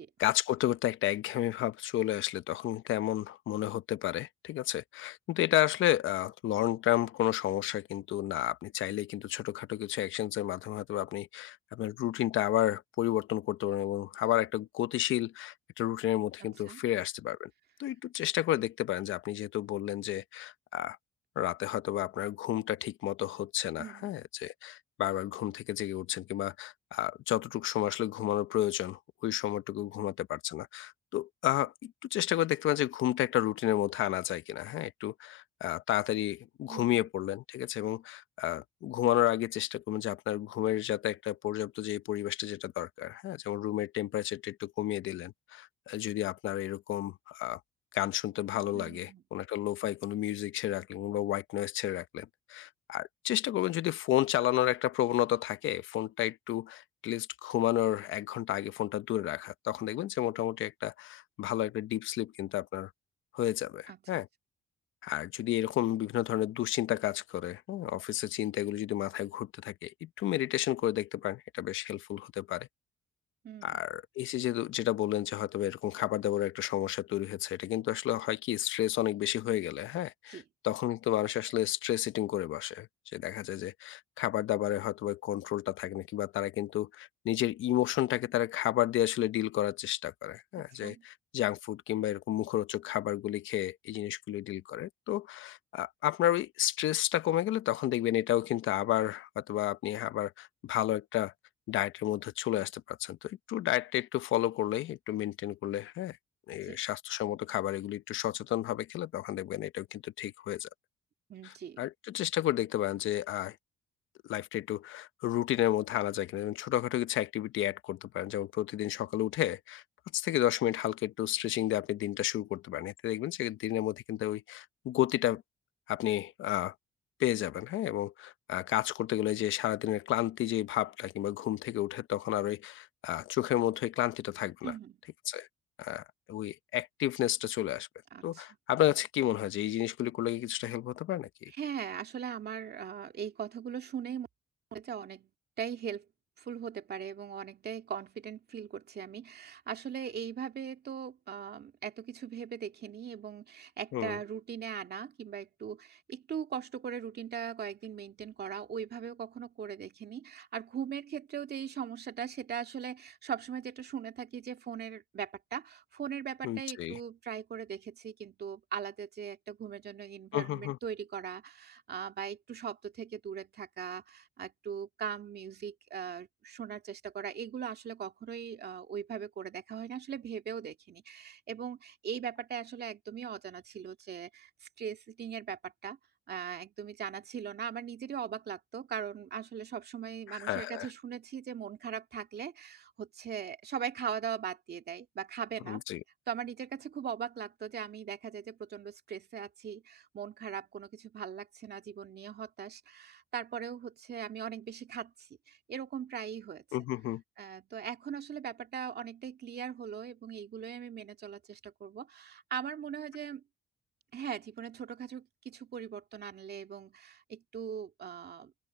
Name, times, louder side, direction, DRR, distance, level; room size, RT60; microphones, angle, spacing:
voice 1, 0.2-17.5 17.8-21.0 21.4-47.6 47.9-62.9 63.3-64.3 65.0-72.7 73.6-82.9 83.1-101.3 101.7-106.2 106.5-110.7 111.4-113.6 114.2-119.8 120.1-125.4 125.9-126.7 127.2-134.7 135.3-135.5 135.8-137.9 138.2-141.5 153.9-154.2 166.4-167.0 170.3-170.8 190.3-190.9 195.7-196.0 206.7-207.2, left 13 dB, 80° left, 0.9 m, -31 dB
voice 2, 23.8-24.1 36.7-37.1 48.7-49.2 63.9-64.0 73.4-73.8 80.3-80.4 90.6-91.0 106.6-106.8 111.3-111.8 134.6-135.0 138.1-138.5 141.5-144.3 144.7-145.3 145.6-146.1 146.4-186.0 186.3-195.8 196.3-206.6 207.4-213.4 214.1-218.5, right 8 dB, 55° right, 2.2 m, -40 dB
open air
cardioid pair, 90°, 20 cm